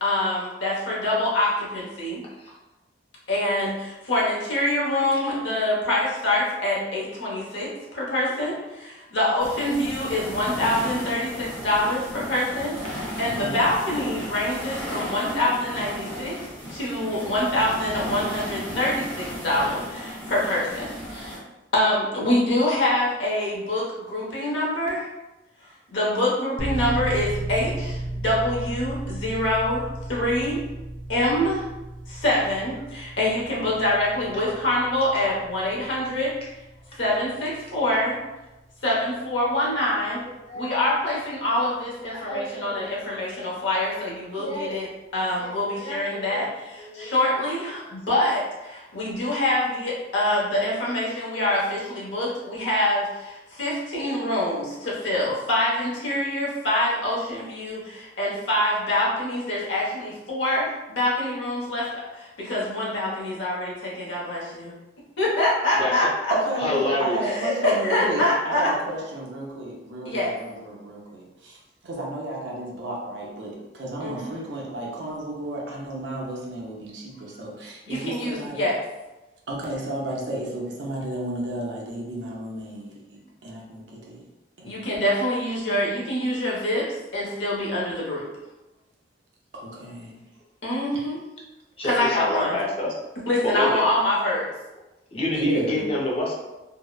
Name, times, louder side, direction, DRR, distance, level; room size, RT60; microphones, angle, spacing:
voice 1, 0.0-2.2 3.3-16.4 16.7-21.4 21.7-25.1 25.9-29.8 30.1-30.6 31.1-31.6 32.1-36.3 37.0-38.2 38.8-40.2 40.5-44.9 45.1-64.7 65.2-66.3 67.2-68.7 70.0-70.3 74.0-74.3 77.9-78.8 84.6-86.9 87.1-88.3 90.6-91.2 91.8-92.6 93.3-94.4, left 1 dB, 90° left, -5 dB, 0.8 m, -25 dB
sound 1, 9.4-21.4, equal, 10° left, 0.8 m, -35 dB
voice 2, 13.2-13.7 66.3-71.6 71.8-78.6 79.5-84.2 84.6-85.1 89.5-90.2 90.9-91.1 92.0-92.1 95.3-95.8, right 1 dB, 70° right, -3 dB, 0.6 m, -32 dB
sound 2, 26.6-43.3, right 1 dB, 25° right, 0.3 m, -36 dB
voice 3, 39.6-40.8 42.1-42.9 44.3-44.8 45.4-46.5 46.8-47.4 47.9-48.0 65.8-66.1 66.6-67.2 91.8-93.0 93.4-93.8 95.1-96.3, left 1 dB, 30° left, -3 dB, 0.5 m, -29 dB
2.7 x 2.0 x 2.2 m, 1.0 s
head